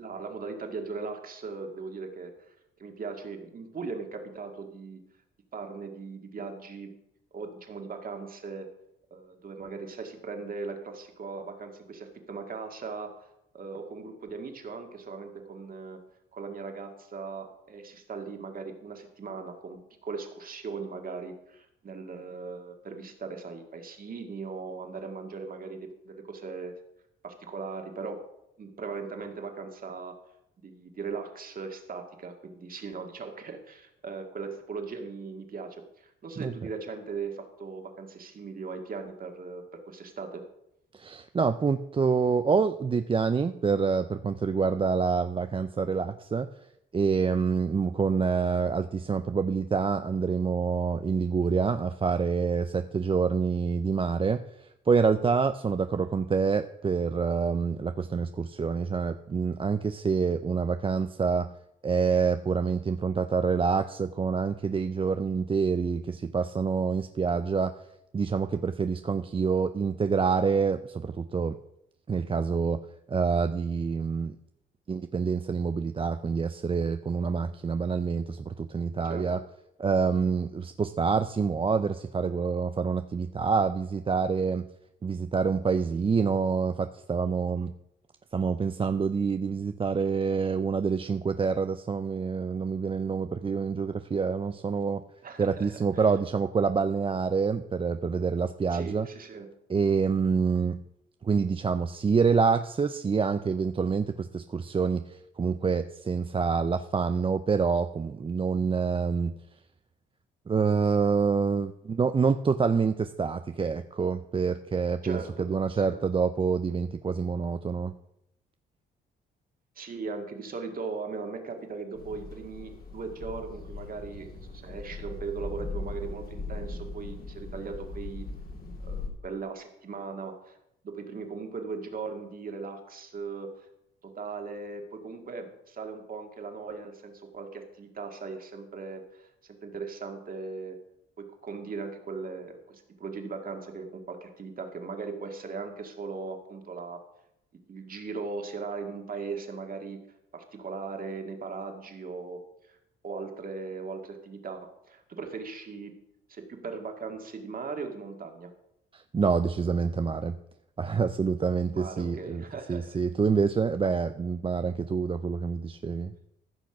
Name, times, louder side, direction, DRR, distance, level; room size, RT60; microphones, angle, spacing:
voice 1, 0.0-2.5 2.8-5.0 5.5-6.9 7.3-8.7 9.1-13.3 13.5-16.0 16.3-25.8 26.0-26.8 27.2-28.3 28.6-30.2 30.6-40.4 79.0-79.3 95.2-96.0 98.7-99.5 115.0-115.5 115.7-116.0 119.8-124.3 124.5-128.3 128.8-130.6 130.8-133.7 134.0-140.8 141.2-147.0 147.7-150.0 150.3-152.4 152.7-152.8 153.0-156.0 156.3-158.5 161.7-163.0, right 4 dB, 45° right, 4 dB, 2.2 m, -39 dB
voice 2, 40.9-46.5 46.9-61.5 61.8-67.7 68.1-71.6 72.1-72.8 73.1-74.3 74.9-79.4 79.8-84.7 85.0-87.7 88.3-95.0 95.4-99.1 99.7-100.8 101.2-109.3 110.5-117.9 158.9-160.4 160.8-166.1, right 5 dB, 25° right, 9 dB, 0.5 m, -27 dB
sound 1, 122.0-129.1, left 3 dB, 50° left, 2.7 m, -39 dB
14.5 x 6.0 x 6.0 m, 0.79 s
cardioid pair, 90°, 20 cm